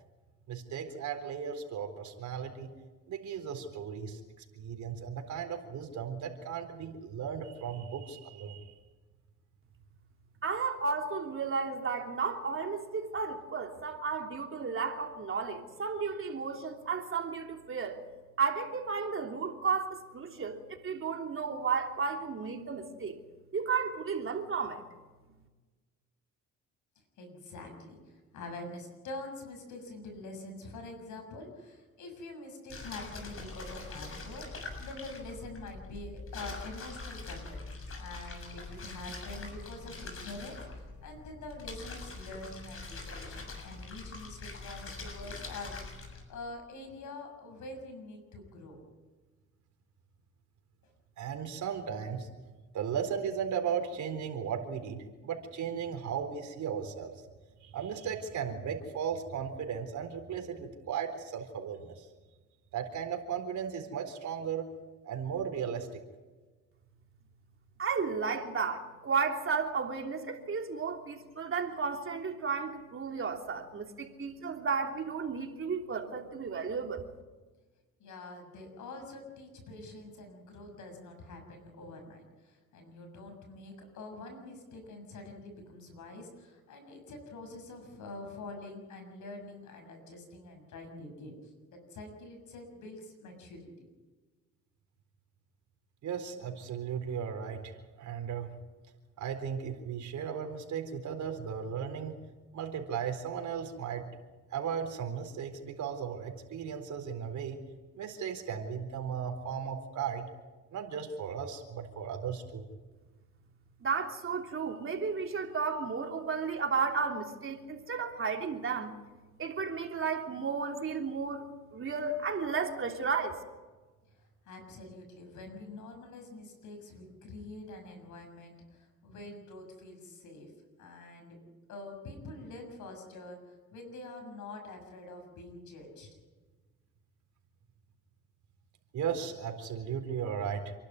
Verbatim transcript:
Mistakes add layers to our personality. They give us stories, experience, and the kind of wisdom that can't be learned from books alone. I have also realized that not all mistakes are equal. Some are due to lack of knowledge, some due to emotions, and some due to fear. Identifying the root cause is crucial. If you don't know why, why you made the mistake, you can't truly learn from it. Exactly. Awareness turns mistakes into lessons. For example, if your mistake happened because of anger, then the lesson might be uh, emotional control. And if it happened because of ignorance, and then the lesson is learning and reflection. And each mistake points towards our uh, area where we need to grow. And sometimes the lesson isn't about changing what we did, but changing how we see ourselves. Our mistakes can break false confidence and replace it with quiet self awareness. That kind of confidence is much stronger and more realistic. I like that. Quiet self awareness, it feels more peaceful than constantly trying to prove yourself. Mistake teaches us that we don't need to be perfect to be valuable. Yeah, they also teach patience and growth does not happen overnight. And you don't make a one mistake and suddenly becomes wise. And it's a process of uh, falling and learning and adjusting and trying again. That cycle itself builds maturity. Yes, absolutely, you're right. And uh, I think if we share our mistakes with others, the learning multiplies. Someone else might avoid some mistakes because of our experiences in a way. Mistakes can become a form of guide, not just for us, but for others too. That's so true. Maybe we should talk more openly about our mistakes instead of hiding them. It would make life more, feel more real and less pressurized. Absolutely. When we normalize mistakes, we create an environment where growth feels safe and uh, people learn faster when they are not afraid of being judged. Yes, absolutely, you're right.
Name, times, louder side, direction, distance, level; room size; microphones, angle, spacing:
voice 1, 0.5-2.7 3.1-8.7 51.2-52.3 52.7-57.2 57.6-62.1 62.7-64.7 65.0-66.0 96.0-98.5 99.2-102.2 102.5-104.0 104.5-107.6 107.9-110.3 110.7-112.6 138.9-140.7, right 7 dB, 70° right, 4.1 m, -36 dB
voice 2, 10.4-18.0 18.4-23.2 23.5-24.8 67.8-77.1 113.8-118.9 119.4-121.5 121.7-123.4, right 5 dB, 45° right, 3.3 m, -33 dB
voice 3, 27.2-48.8 78.0-93.9 124.0-130.5 130.8-131.4 131.7-136.1, left 2 dB, 75° left, 6.7 m, -46 dB
sound 1, 32.7-46.2, left 3 dB, 45° left, 7.0 m, -43 dB
28.5 x 12.0 x 9.7 m
cardioid pair, 90°, 30 cm